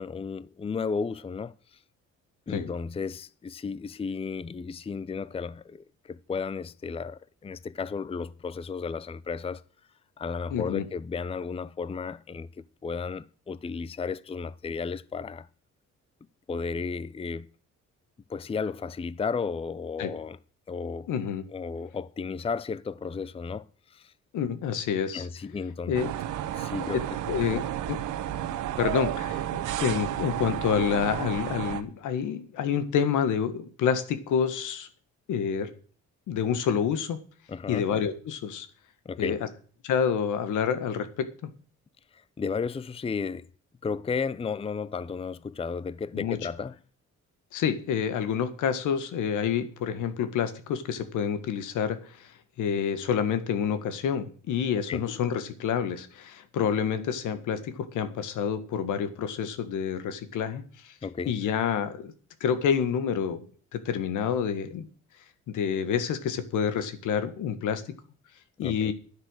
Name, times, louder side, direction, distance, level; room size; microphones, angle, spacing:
voice 1, 0.0-1.8 2.5-9.6 10.2-15.5 16.5-17.5 18.3-20.4 20.7-21.1 21.5-24.1 25.1-26.1 26.5-27.4 37.5-37.9 39.0-39.5 42.1-43.5 43.8-46.8 54.9-55.0 61.0-61.3 68.6-68.9, left 5 dB, 20° left, 0.5 m, -34 dB
voice 2, 10.5-10.9 20.0-20.1 21.1-21.4 24.3-25.3 25.9-26.1 26.9-28.0 28.8-29.5 29.8-34.9 35.3-35.7 36.3-37.2 37.7-38.7 39.2-39.4 39.8-41.5 46.1-46.4 47.5-52.3 52.6-60.9 61.3-62.1 62.4-63.5 63.7-64.9 65.5-68.0 68.6-68.9, left 7 dB, 85° left, 1.7 m, -28 dB
sound 1, 25.9-31.8, right 11 dB, 85° right, 1.2 m, -32 dB
10.5 x 9.9 x 6.5 m
cardioid pair, 90°, 30 cm